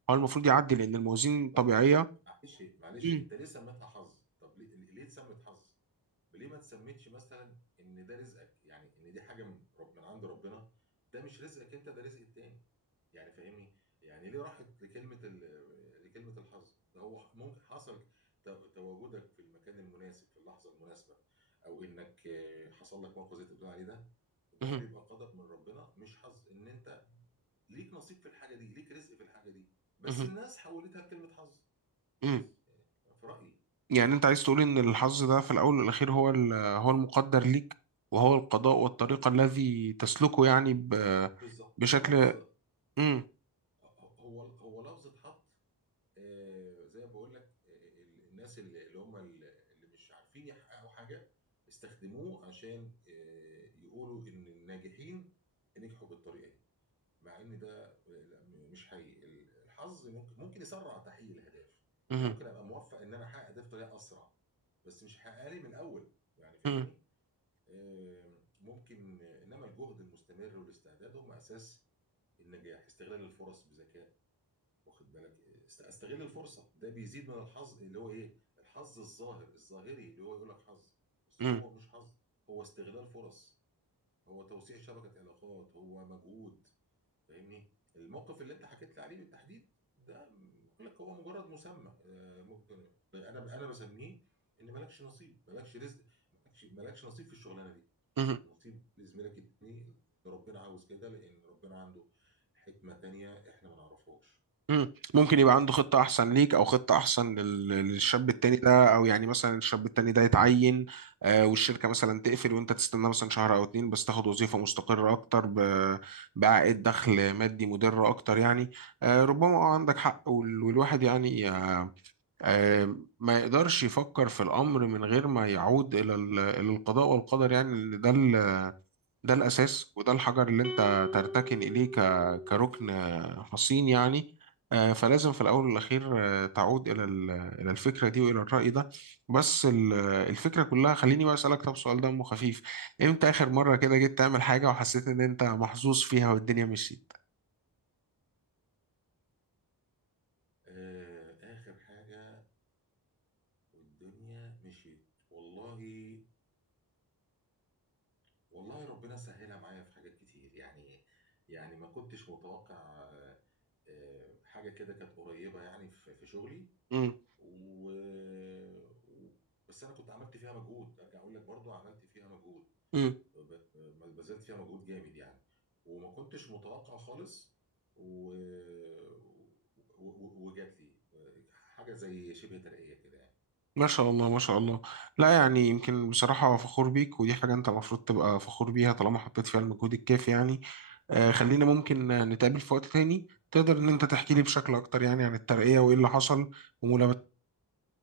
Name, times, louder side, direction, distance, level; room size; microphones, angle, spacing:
voice 1, 0.1-2.0 3.0-3.2 24.6-24.8 30.2-30.3 32.2-32.4 33.9-37.6 38.1-41.3 41.8-42.3 43.0-43.2 62.1-62.3 66.6-66.9 81.4-81.6 98.2-98.4 104.7-121.9 122.4-128.7 129.2-134.2 134.7-147.0 166.9-167.1 172.9-173.1 183.8-193.2 193.5-197.1, right 7 dB, 55° right, 0.6 m, -26 dB
voice 2, 2.4-5.7 6.3-10.7 11.1-12.6 13.1-24.1 24.5-27.2 27.7-29.7 30.0-31.6 32.3-33.6 39.0-39.2 41.4-42.4 43.1-43.2 43.8-45.4 46.2-51.2 51.7-55.3 55.7-56.6 57.2-61.8 62.2-64.3 64.8-66.1 66.4-67.0 67.7-71.8 72.4-74.1 74.9-80.9 81.3-82.1 82.5-83.5 84.3-86.6 87.3-87.6 87.9-89.6 90.0-94.2 94.6-97.8 98.4-100.0 100.2-104.4 119.5-119.7 129.5-129.7 150.6-152.4 153.7-155.0 155.3-156.2 158.5-163.4 163.9-166.7 167.4-169.4 169.7-172.6 173.3-175.6 175.8-177.5 178.0-179.6 179.9-183.3 184.3-184.4, right 1 dB, 25° right, 2.4 m, -51 dB
sound 1, 130.6-133.1, left 1 dB, ahead, 0.4 m, -40 dB
7.6 x 5.6 x 4.6 m
wide cardioid pair, 40°, 42 cm